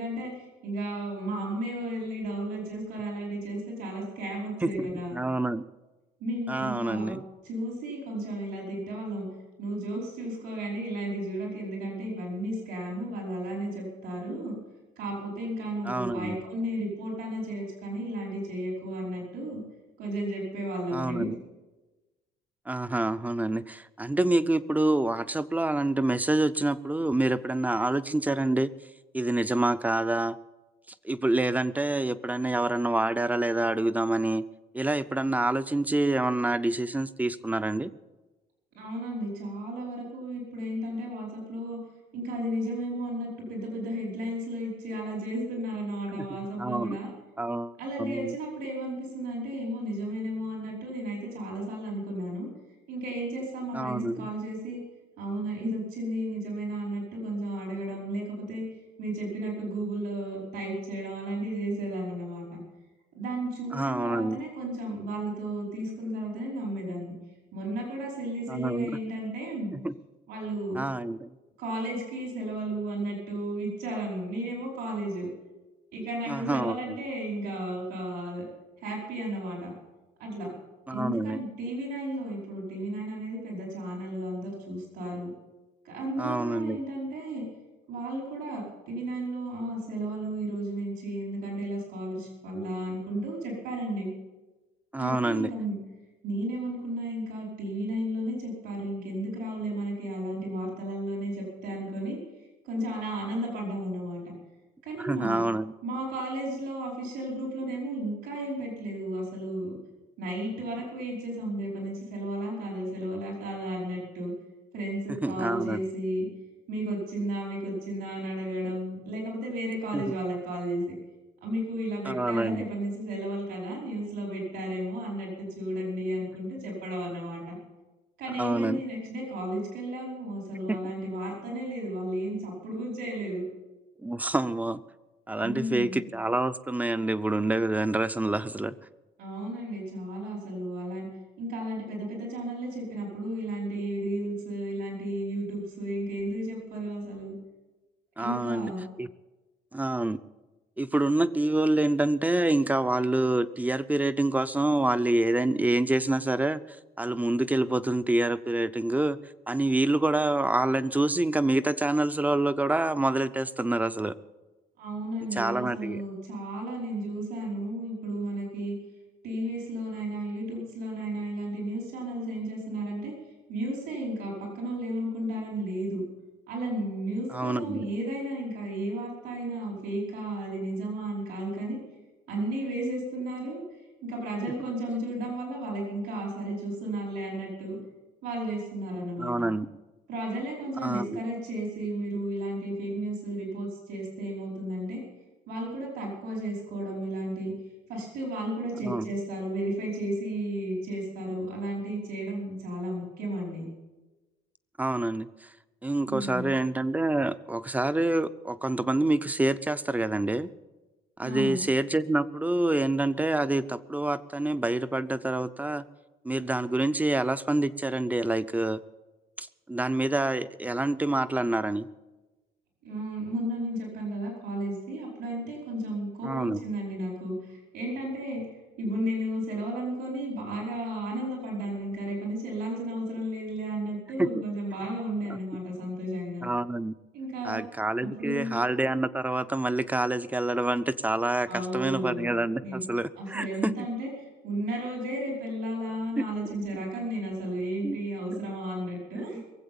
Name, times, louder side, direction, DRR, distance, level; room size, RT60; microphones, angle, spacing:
voice 1, 0.0-5.2 6.2-7.1 7.4-9.3 9.6-14.6 15.0-19.6 20.0-21.3 38.8-41.8 42.1-47.1 47.8-52.5 52.9-54.8 55.2-58.6 59.0-62.6 63.1-67.1 67.5-69.7 70.3-70.8 71.6-75.3 75.9-78.4 78.8-79.7 80.2-80.5 80.9-85.3 85.9-87.4 87.9-94.1 95.0-95.8 96.2-102.2 102.6-104.3 104.8-105.4 105.8-109.8 110.2-114.3 114.7-116.3 116.7-120.8 121.4-127.6 128.2-133.4 135.4-136.0 139.2-141.1 141.4-147.3 148.2-148.9 164.8-168.8 169.2-173.1 173.5-176.0 176.5-181.8 182.3-183.6 184.0-187.8 188.2-189.5 190.1-195.0 195.5-197.5 197.9-203.7 206.1-206.5 211.2-211.6 222.8-236.5 237.1-237.6 238.2-238.6 241.5-242.3 242.6-242.8 243.2-249.4, right 1 dB, 85° right, -1 dB, 5.1 m, -33 dB
voice 2, 4.6-5.6 6.5-7.2 15.8-16.4 20.9-21.4 22.7-28.7 29.1-30.4 31.0-34.4 34.7-37.9 46.2-46.3 46.6-47.0 47.4-48.4 53.7-54.3 63.7-64.4 68.5-68.9 69.8-69.9 70.7-71.3 76.3-77.0 80.9-81.4 86.2-86.8 94.9-95.5 105.0-105.7 115.2-115.8 119.9-120.0 122.0-122.7 128.4-128.8 130.7-130.8 134.0-134.8 135.3-138.7 148.2-148.7 149.0-149.1 149.7-150.2 150.8-159.2 159.5-164.1 165.4-166.0 177.3-177.8 189.2-189.7 190.8-191.2 198.8-199.1 204.8-205.5 205.8-210.5 211.2-215.8 216.2-218.8 219.4-221.9 226.2-226.6 234.2-234.3 236.4-236.9 237.4-243.9 246.2-246.3 247.8-248.0 248.3-248.4 249.1-249.4, right 2 dB, 10° right, 13 dB, 0.6 m, -27 dB
22.0 x 7.8 x 7.1 m, 1.2 s
cardioid pair, 110°, 17 cm